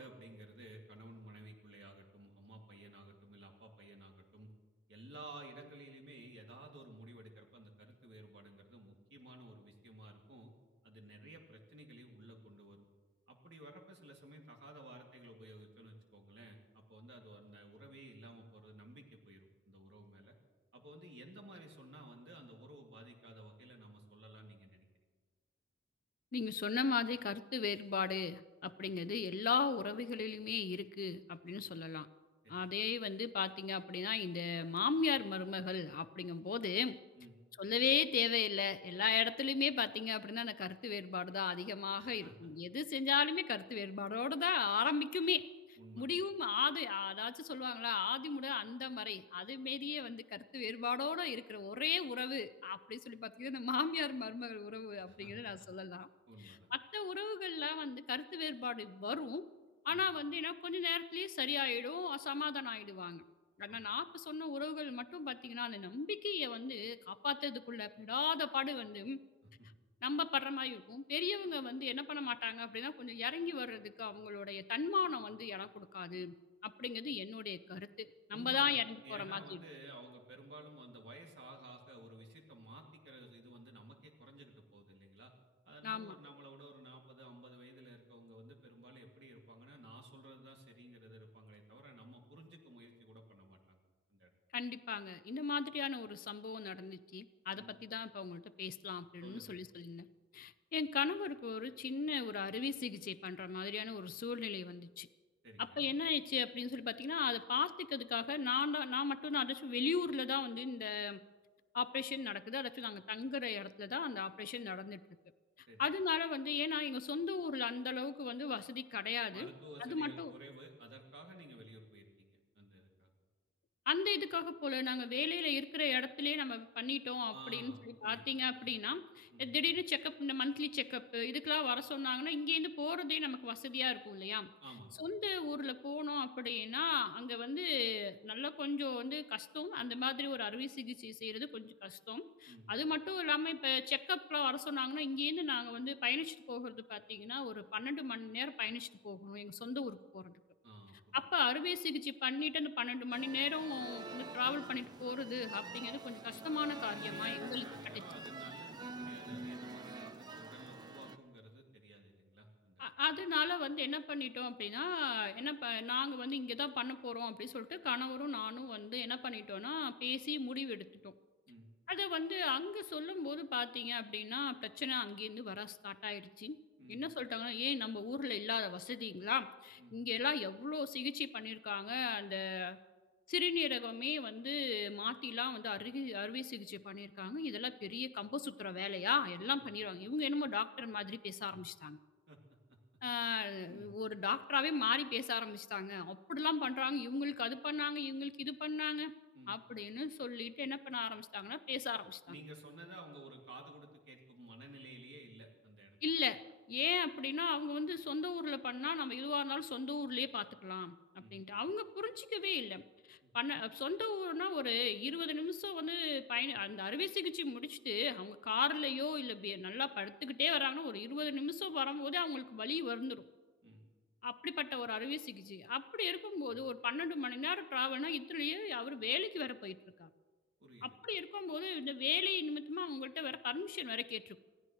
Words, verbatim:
அப்படிங்கிறது கணவன் மனைவிக்குள்ளே ஆகட்டும், அம்மா பையனாகட்டும், இல்ல அப்பா பையனாகட்டும், எல்லா இடங்களிலுமே ஏதாவது ஒரு முடிவெடுக்கிறப்ப அந்த கருத்து வேறுபாடுங்கிறது முக்கியமான ஒரு விஷயமா இருக்கும். அது நெறைய பிரச்சனைகளையும் உள்ள கொண்டு வரும். அப்படி வர்றப்ப சில சமயம் தகாத வார்த்தைகள் உபயோகிச்சோம்னு வச்சுக்கோங்களேன், அப்போ வந்து அது அந்த உறவே இல்லாம போறது, நம்பிக்கை போயிரும் அந்த உறவு மேல. அப்போ வந்து எந்த மாரி சொன்னா வந்து அந்த உறவு பாதிக்காத வகையில நம்ம சொல்லலாம்னு நீங்க நினைக்கிறீங்க? நீங்க சொன்ன மாதிரி கருத்து வேறுபாடு அப்படிங்கிறது எல்லா உறவுகளிலுமே இருக்கு அப்படின்னு சொல்லலாம். சரி. அதே வந்து பார்த்தீங்க அப்படின்னா, இந்த மாமியார் மருமகள் அப்படிங்கும்போது ம். சொல்லவே தேவையில்ல. எல்லா இடத்துலயுமே பார்த்தீங்க அப்படின்னா, அந்த கருத்து வேறுபாடு தான் அதிகமாக இருக்கும். எது செஞ்சாலுமே கருத்து வேறுபாடோட தான் ஆரம்பிக்குமே. உண்மதான். முடிவும் ஆதி அதாச்சும் சொல்லுவாங்கல்ல, "ஆதி முதல் அந்தம் வரை" அது மாரியே வந்து கருத்து வேறுபாடோட இருக்கிற ஒரே உறவு அப்படி சொல்லி பார்த்தீங்கன்னா, இந்த மாமியார் மருமகள் உறவு அப்படிங்கிறத நான் சொல்லலாம். உண்மதான். மத்த உறவுகள்லாம் வந்து கருத்து வேறுபாடு வரும். ஆனா ம். வந்து என்ன கொஞ்ச நேரத்திலேயே சரியாயிடும். சமாதானம் ஆயிடுவாங்க. ஆனா ஆமா. நான் இப்ப சொன்ன உறவுகள் மட்டும் பார்த்தீங்கன்னா, அந்த நம்பிக்கைய வந்து காப்பாத்துறதுக்குள்ள படாத பாடு வந்து நம்ம படுற மாரி இருக்கும். பெரியவங்க வந்து என்ன பண்ண மாட்டாங்க அப்படின்னா, கொஞ்சம் இறங்கி வர்றதுக்கு அவங்களுடைய தன்மானம் வந்து இடம் குடுக்காது. அப்படிங்கிறது என்னுடைய கருத்து. நம்ம தான் உண்மதான். இறங்கி போற ஏன்னா மாதிரி வந்து இருக்கும். அவங்க பெரும்பாலும் அந்த வயசு ஆக, ஆக ஒரு விஷயத்த மாத்திக்கிற இது வந்து நமக்கே குறைஞ்சுகிட்டு போகுது இல்லைங்களா? அதனால ஆமா. ஒரு நம்மள விட ஒரு நாற்பது, ஐம்பது வயதில இருக்கவங்க வந்து பெரும்பாலும் எப்படி இருப்பாங்கன்னா, நான் சொல்றது தான் சரிங்கிறது இருப்பாங்களே தவிர, நம்ம புரிஞ்சுக்க முயற்சி கூட பண்ண மாட்டாங்க. அந்த இடத்துல. கண்டிப்பாங்க. இந்த மாதிரியான ஒரு சம்பவம் நடந்துச்சு. அத ம். பத்தி தான் இப்ப உங்கள்ட்ட பேசலாம் அப்படின்னு சொல்லுங்க. சொல்லி சொல்லியிருந்தேன். என் கணவருக்கு ஒரு சின்ன ஒரு அறுவை சிகிச்சை பண்ற மாதிரியான ஒரு சூழ்நிலை வந்துச்சு. அப்ப சரிங்க. என்ன ஆயிடுச்சு அப்படின்னு சொல்லி பார்த்தீங்கன்னா, அத பார்த்துக்கிறதுக்காக நான் தான் நான் மட்டும் தான் அதாச்சும் வெளியூர்ல தான் வந்து இந்த ஆப்ரேஷன் நடக்குது. அதாச்சும் நாங்க தங்குற இடத்துல தான் அந்த ஆப்ரேஷன் நடந்துட்டுருக்கு. சரி. அதனால வந்து ஏன்னா எங்க சொந்த ஊர்ல அந்த அளவுக்கு வந்து வசதி கிடையாது. மருத்துவ அது வசதிகள் மட்டும் குறைவு. அதற்காக நீங்க வெளியூர் போயிருக்கீங்க. அந்த இதுக்காக. அந்த இதுக்காக போல. நாங்க வேலையில இருக்கிற இடத்திலேயே நம்ம பண்ணிட்டோம் ஆ அப்படின்னு சொல்லி புரியுது. பார்த்தீங்க அப்படின்னா, ம். திடீர்னு செக்கப் இந்த மந்த்லி செக்கப் இதுக்கெல்லாம் வர சொன்னாங்கன்னா, இங்கேருந்து போறதே நமக்கு வசதியா இருக்கும் இல்லையா? ஆமாங்க. சொந்த ஊர்ல போனோம் அப்படின்னா, அங்க வந்து நல்லா கொஞ்சம் வந்து கஷ்டம். அந்த மாதிரி ஒரு அறுவை சிகிச்சை செய்றது கொஞ்சம் கஷ்டம். ம். அது மட்டும் இல்லாம இப்ப செக்கப்லாம் வர சொன்னாங்கன்னா, இங்கேருந்து நாங்க வந்து பயணிச்சுட்டு போகிறது பார்த்தீங்கன்னா, ஒரு பன்னிரண்டு மணி நேரம் பயணிச்சுட்டு போகணும், எங்க சொந்த ஊருக்கு போறதுக்கு. ஆ அப்ப புரியுது. அறுவை சிகிச்சை பண்ணிட்டு, அந்த பன்னிரண்டு மணி நேரம் வந்து டிராவல் பண்ணிட்டு போறது அப்படிங்கிறது கொஞ்சம் கஷ்டமான காரியமா எங்களுக்கு பட்டுச்சு. அது நல்லதுன்னு தெரியாது. அது என்ன மாரியான பிரச்சனைகள் உருவாக்குங்கிறது தெரியாது இல்லைங்களா? அந்த அ இடத்துல. அதனால வந்து என்ன பண்ணிட்டோம் அப்படின்னா, என்ன ப நாங்க வந்து இங்க தான் பண்ண போறோம் அப்படின்னு சொல்லிட்டு கணவரும் நானும் வந்து என்ன பண்ணிட்டோம்னா, பேசி முடிவு எடுத்துட்டோம். ம். அத வந்து அங்க சொல்லும்போது பார்த்தீங்க அப்படின்னா, பிரச்சனை அங்கேருந்து வர ஸ்டார்ட் ஆயிடுச்சு. ம். என்ன சொல்ட்டாங்கன்னா, "ஏன் நம்ம ஊர்ல இல்லாத வசதிங்களா? ம். இங்கலாம் எவ்ளோ சிகிச்சை பண்ணியிருக்காங்க. அந்த சிறுநீரகமே வந்து மாத்திலாம் வந்து அருகு அறுவை சிகிச்சை பண்ணியிருக்காங்க. இதெல்லாம் பெரிய கம்ப சுத்துற வேலையா? எல்லாம் பண்ணிருவாங்க." இவங்க என்னமோ டாக்டர் மாதிரி பேச ஆரம்பிச்சுட்டாங்க. ஆ ம். ஒரு டாக்டராவே மாறி பேச ஆரம்பிச்சுட்டாங்க. "அப்படிலாம் பண்றாங்க. இவங்களுக்கு அது பண்ணாங்க, இவங்களுக்கு இது பண்ணாங்க." ம். அப்படின்னு சொல்லிட்டு என்ன பண்ண ஆரம்பிச்சுட்டாங்கன்னா, பேச ஆரம்பிச்சுட்டாங்க. நீங்க சொன்னத அவங்க ஒரு காது குடுத்து கேட்கும் மனநிலையிலேயே இல்ல அந்த இடத்துல. இல்ல. ஏன் அப்டின்னா, அவங்க வந்து சொந்த ஊர்ல பண்ணா, நம்ம எதுவா இருந்தாலும் சொந்த ஊர்லயே பார்த்துக்கலாம் ம். அப்டின்ட்டு. அவங்க புரிஞ்சுக்கவே இல்ல. ம். பண்ண சொந்த ஊர்னா ஒரு இருபது நிமிஷம் வந்து பயணி அந்த அறுவை சிகிச்சை முடிச்சுட்டு, அவங்க கார்லயோ இல்ல பெ நல்லா படுத்துக்கிட்டே வராங்கன்னா, ஒரு இருபது நிமிஷம் வரும்போதே அவங்களுக்கு வலி வந்துரும். ம். அப்படிப்பட்ட ஒரு அறுவை சிகிச்சை. அப்படி இருக்கும்போது, ஒரு பன்னிரண்டு மணி நேரம் ட்ராவல்னா, இதுலயே அவரு வேலைக்கு வேற போயிட்டுருக்காங்க. புரியுது. அப்படி இருக்கும்போது, இந்த வேலை நிமித்தமா அவங்கள்ட்ட வேற பர்மிஷன் வேற கேட்டுருக்கு.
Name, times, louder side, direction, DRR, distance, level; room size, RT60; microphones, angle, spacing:
voice 1, 0.0-4.5 4.9-10.5 10.8-12.8 13.3-20.3 20.7-24.9 32.4-32.7 37.2-37.3 42.0-42.5 45.8-46.1 55.0-55.7 56.3-56.7 59.9-60.0 63.7-63.8 69.6-69.7 78.3-78.8 79.0-85.3 85.6-93.8 94.1-94.3 97.5-97.8 99.2-99.6 105.4-105.9 115.7-115.8 119.3-123.1 127.3-128.3 128.5-128.7 129.3-129.5 134.6-135.0 142.5-142.7 150.6-151.2 156.9-162.9 171.5-171.7 176.8-177.0 179.8-179.9 189.5-189.6 191.5-191.6 192.3-192.4 192.7-192.8 193.7-193.9 199.3-199.6 202.3-206.0 211.2-211.4 213.2-213.3 223.6-223.8 226.5-226.6 230.6-231.0, right 1 dB, 70° right, 1 dB, 2.4 m, -54 dB
voice 2, 26.3-32.1 32.5-37.0 37.6-56.1 56.4-59.5 59.8-63.2 63.6-69.2 70.0-76.3 76.6-79.6 85.8-86.2 94.5-100.1 100.3-105.1 105.6-111.2 111.7-115.0 115.8-119.5 119.8-120.3 123.9-134.5 135.0-150.3 151.1-157.7 162.8-171.1 171.9-176.6 176.9-182.8 183.3-192.0 193.0-199.1 199.5-202.4 206.0-206.4 206.7-212.8 213.1-223.2 224.2-230.1 230.8-234.4, left 6 dB, 50° left, 14 dB, 0.5 m, -37 dB
sound 1, 153.1-161.2, right 2 dB, 25° right, 0.5 m, -47 dB
26.0 x 16.5 x 3.1 m, 1.4 s
head